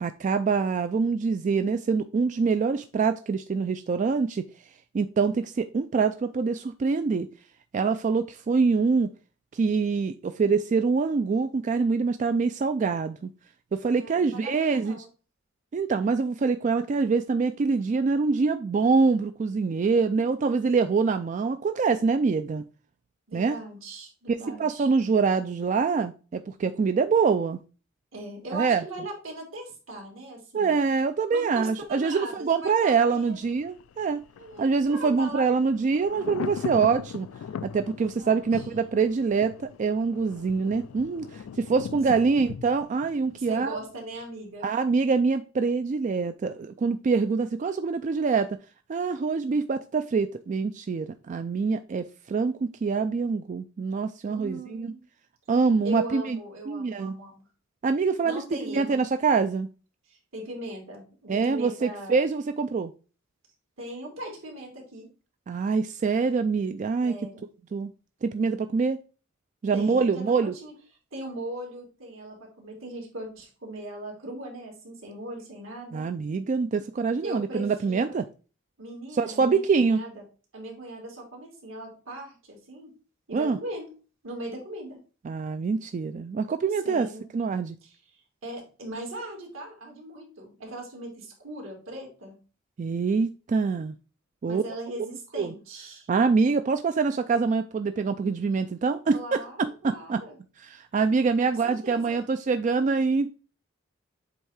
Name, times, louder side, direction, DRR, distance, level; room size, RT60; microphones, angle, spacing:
voice 1, 0.0-4.4 4.9-7.3 7.7-9.1 9.5-13.3 13.7-14.9 15.7-22.7 23.3-23.6 24.3-27.6 28.5-28.8 30.5-34.2 34.6-37.3 37.6-43.8 44.6-48.6 48.9-54.9 55.5-56.4 56.7-57.2 57.8-59.7 61.3-62.9 65.5-67.2 67.7-67.9 68.2-69.0 69.6-70.5 75.9-78.2 79.1-80.0 83.3-83.6 85.2-87.1 87.3-87.8 92.8-93.9 94.4-94.6 95.0-95.1 95.4-95.5 96.1-100.2 100.6-103.3, right 4 dB, 35° right, 9 dB, 0.3 m, -25 dB
voice 2, 14.0-15.1 23.3-24.9 28.1-30.7 31.3-33.4 34.4-35.5 37.9-38.6 42.1-42.2 43.4-44.7 54.3-55.0 55.8-57.4 58.2-59.0 60.1-62.2 63.8-65.1 67.0-67.5 69.7-70.7 71.1-76.1 77.2-78.1 78.8-80.2 80.5-82.9 83.3-83.9 84.2-85.0 86.8-87.2 87.8-92.4 94.5-96.1 99.1-100.4 101.4-102.2, right 1 dB, 80° right, 0 dB, 2.7 m, -39 dB
Thunder, 33.3-44.2 44.5-44.6, left 7 dB, 80° left, 0.3 m, -40 dB
7.6 x 2.7 x 4.8 m, 0.35 s
head